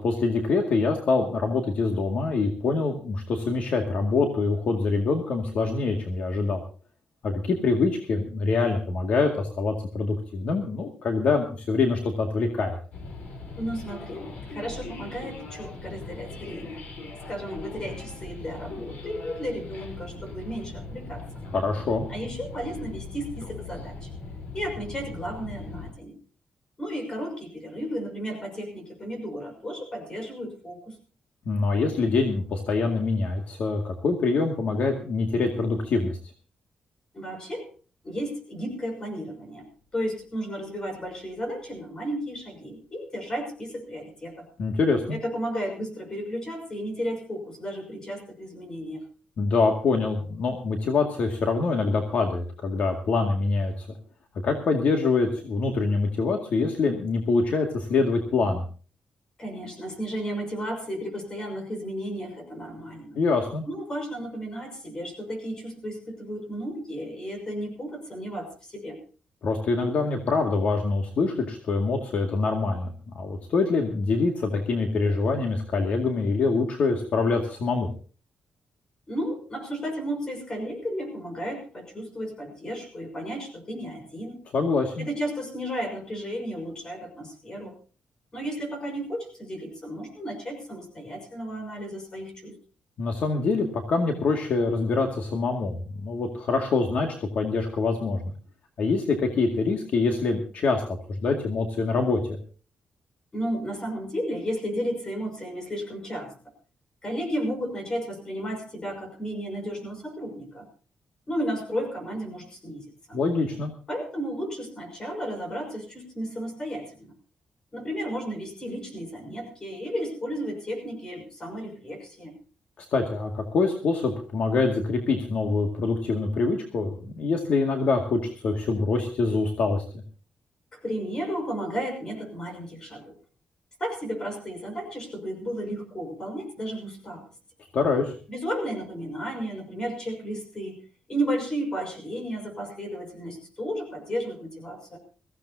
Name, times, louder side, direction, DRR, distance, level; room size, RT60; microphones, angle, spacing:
voice 1, 0.0-6.6 7.2-12.8 21.5-22.1 31.5-36.1 44.6-45.2 49.4-53.9 54.4-58.6 63.2-63.6 69.4-77.9 84.5-85.1 93.0-98.2 98.8-100.8 101.1-102.4 113.1-113.7 122.8-129.8 137.7-138.1, left 3 dB, 60° left, 4 dB, 2.1 m, -25 dB
sound 1, 12.9-25.9, left 3 dB, 80° left, 3.8 m, -40 dB
voice 2, 13.6-14.2 14.5-16.8 17.3-21.3 22.1-24.1 24.5-26.2 26.8-31.0 37.1-37.7 38.0-44.5 45.1-49.1 59.4-63.2 63.7-69.0 79.1-84.4 85.0-87.8 88.3-92.5 103.3-106.3 107.0-110.7 111.3-113.2 113.9-117.1 117.7-122.4 130.7-133.1 133.8-137.3 138.3-140.8 141.1-145.0, equal, 25° left, 4 dB, 6.0 m, -33 dB
22.5 x 16.0 x 2.7 m, 0.38 s
wide cardioid pair, 170°, 3 cm